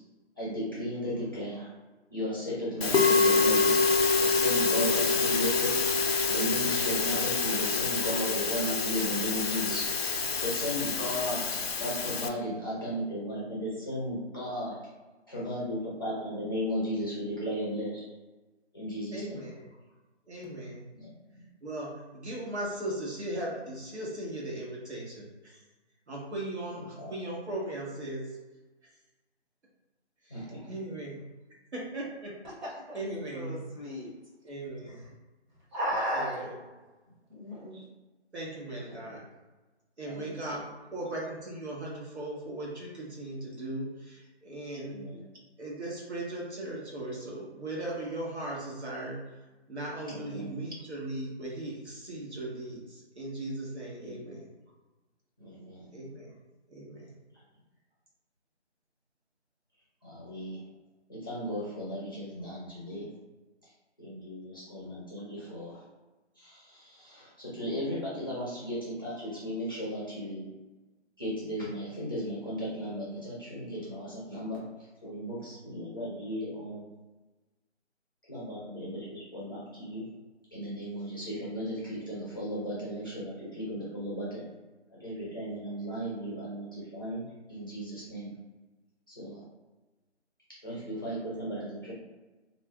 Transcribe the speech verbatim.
I declined the declare. You are settled my technology. The same God that created the ministry of marriage is the same God the one I'm doing ministries. The same God that provided Adam with a wife, and the same God provides with a partner. In the name of Jesus, we declare you blessed. In Jesus' name. Amen. Amen. Yeah. Well, get with my sister. She'll have she'll send you the invitation. I'm putting you on I'm putting you on program, sis. Amen. Amen. So sweet. Amen. Amen. Thank you, man of God. And may God pour back into you a hundredfold for what you continue to do. And it just spread your territory. So whatever your heart's desire, not only do he meet your needs, but he exceeds your needs. In Jesus' name, amen. Amen. Amen. Amen. Uh, we we thank God for that which He has done today. In Jesus' name, and thank you for. So to everybody that wants to get in touch with me, make sure that you get there's my I think there's my contact number in the chat room. Get my WhatsApp number. So inbox me right here on Clubhouse. I'll be able to respond back to you in the name of Jesus. So if you have not yet clicked on the follow button, make sure that you click on the follow button. At every time when I'm live, you are notified in Jesus' name. So, Prof, before I go, somebody has a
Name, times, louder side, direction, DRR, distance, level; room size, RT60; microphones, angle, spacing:
voice 1, 0.4-1.7 2.1-3.9 4.2-5.7 6.3-14.9 15.3-18.0 18.7-19.5 20.9-21.4 27.0-27.1 30.3-30.8 38.9-39.1 40.1-40.6 44.8-45.2 50.1-50.5 54.0-54.2 55.4-55.9 60.0-60.6 61.1-63.1 64.0-65.8 66.4-70.5 71.2-74.7 75.0-76.9 78.3-80.1 80.5-84.5 84.9-88.3 89.1-89.4 90.5-91.9, equal, 20° left, -8 dB, 0.7 m, -36 dB
Musical instrument, 2.8-12.3, left 4 dB, 60° left, 0.5 m, -26 dB
voice 2, 4.7-5.2 19.1-19.6 20.3-20.8 21.6-25.6 26.1-28.4 30.2-31.2 31.7-32.4 32.9-33.8 34.4-35.0 36.1-36.5 38.3-39.2 40.0-45.0 45.6-49.2 49.7-54.5 55.9-56.4 56.7-57.1, right 1 dB, 70° right, -4 dB, 1.4 m, -38 dB
voice 3, 32.4-33.0 33.3-34.1 35.7-36.6 37.3-37.8, equal, 40° right, -6 dB, 1.4 m, -34 dB
4.3 x 2.5 x 2.4 m, 1.2 s
figure-of-eight pair, 165°, 35 cm